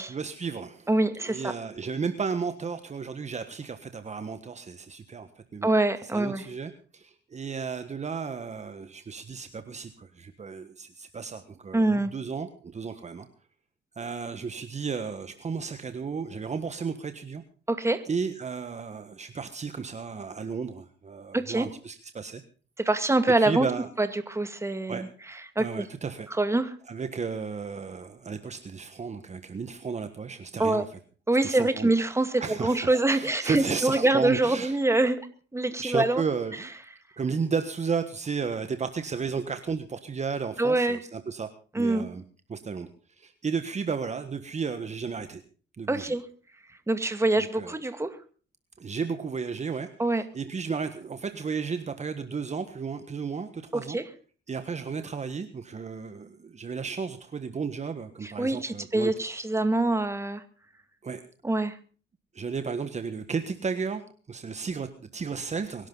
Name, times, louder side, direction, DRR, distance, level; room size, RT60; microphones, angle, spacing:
voice 1, 0.0-0.9 1.2-5.7 6.0-13.3 14.0-17.4 18.1-22.4 23.4-23.9 24.9-25.1 25.6-26.3 26.9-30.9 31.4-31.9 32.4-34.8 35.8-36.7 37.2-41.5 41.8-42.2 42.5-42.9 43.2-45.4 45.8-46.2 47.3-47.8 48.8-54.0 54.5-59.1 61.0-61.2 62.3-64.0 64.3-65.9, right 5 dB, 35° right, 9 dB, 1.4 m, -33 dB
voice 2, 0.9-1.4 5.6-6.4 11.7-12.1 17.7-18.0 21.3-21.7 22.8-23.7 24.0-25.1 25.6-25.8 26.4-26.7 30.6-30.9 31.3-35.3 35.5-36.2 40.6-41.0 41.7-42.1 45.9-46.2 46.9-48.1 50.0-50.2 53.7-54.0 58.2-60.4 61.4-61.8, right 2 dB, 15° right, 9 dB, 2.1 m, -25 dB
23.5 x 11.5 x 4.0 m, 0.39 s
cardioid pair, 90°, 20 cm